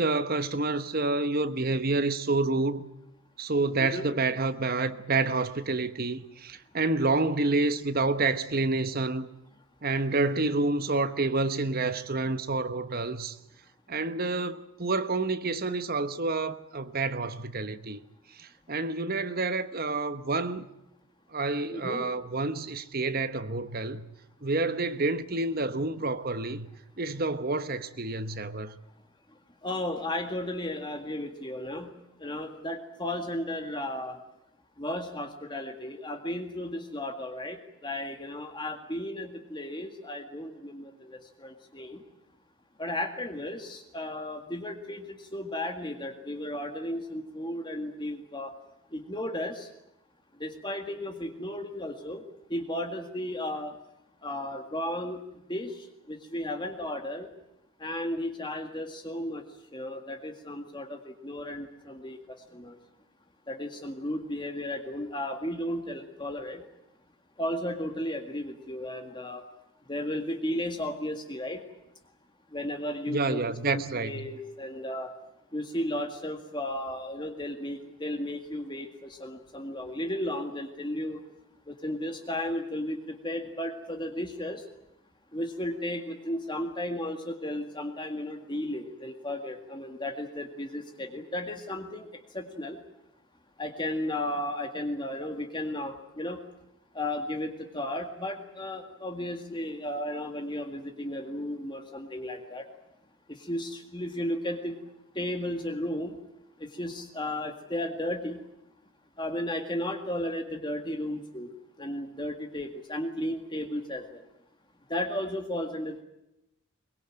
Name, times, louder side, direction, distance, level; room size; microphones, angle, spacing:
voice 1, 0.0-2.8 3.4-9.3 9.8-13.4 13.9-18.0 18.3-20.7 21.3-24.1 24.4-26.7 27.0-28.8 73.1-74.3, right 3 dB, 40° right, 1.1 m, -28 dB
voice 2, 21.7-22.0 29.6-31.9 32.2-34.2 34.8-42.0 42.8-48.5 48.9-49.7 50.4-52.2 52.5-53.8 54.2-55.2 55.5-57.3 57.8-59.4 59.7-62.2 62.5-62.8 63.5-66.6 67.4-69.5 69.9-71.6 72.5-75.1 75.5-81.2 81.7-84.7 85.3-92.8 93.6-96.4 96.9-102.7 103.3-104.8 105.2-106.2 106.6-108.4 109.2-111.5 111.8-114.2 114.9-116.0, left 1 dB, 20° left, 1.9 m, -34 dB
23.0 x 22.0 x 8.9 m
head